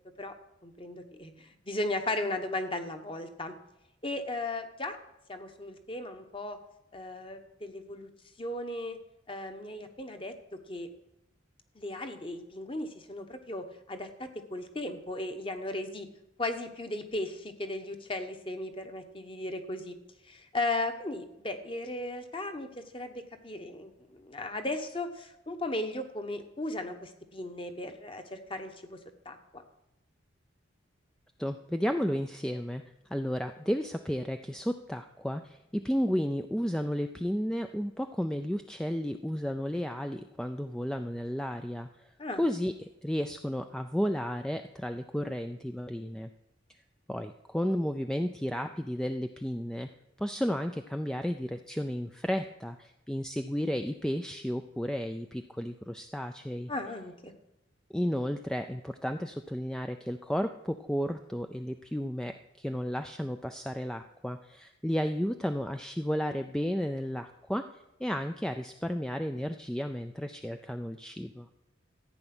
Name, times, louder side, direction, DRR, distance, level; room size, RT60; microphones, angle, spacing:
voice 1, 0.6-3.5 4.0-5.0 5.3-6.6 6.9-8.1 8.4-9.0 9.3-10.9 11.7-16.1 16.4-19.9 20.2-29.0 29.2-29.6 42.2-42.4 56.7-57.3, left 2 dB, 25° left, 7 dB, 1.1 m, -36 dB
voice 2, 31.4-32.8 33.1-42.1 42.4-46.3 46.7-46.8 47.1-49.9 50.2-56.7 57.9-67.7 68.0-71.5, equal, 5° left, 7 dB, 0.3 m, -33 dB
14.5 x 9.0 x 6.0 m, 0.92 s
head